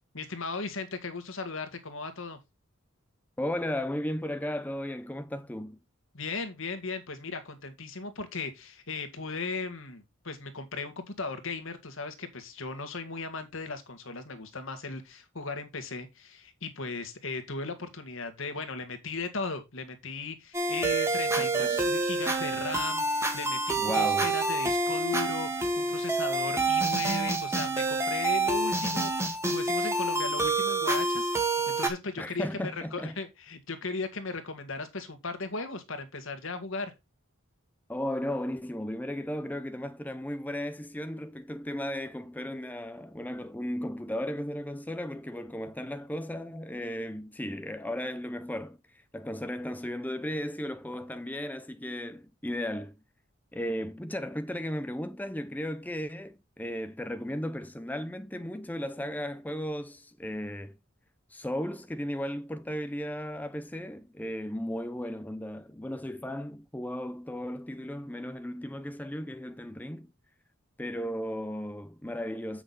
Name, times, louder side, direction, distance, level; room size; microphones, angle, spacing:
voice 1, 0.1-2.4 6.1-36.9, left 3 dB, 65° left, 1.8 m, -37 dB
voice 2, 3.4-5.8 21.4-21.8 23.8-24.3 32.2-33.2 37.9-53.0 53.5-60.8 61.3-70.1 70.8-72.6, left 1 dB, 10° left, 0.6 m, -35 dB
sound 1, 20.5-31.9, right 3 dB, 15° right, 1.6 m, -28 dB
8.0 x 6.2 x 4.0 m
head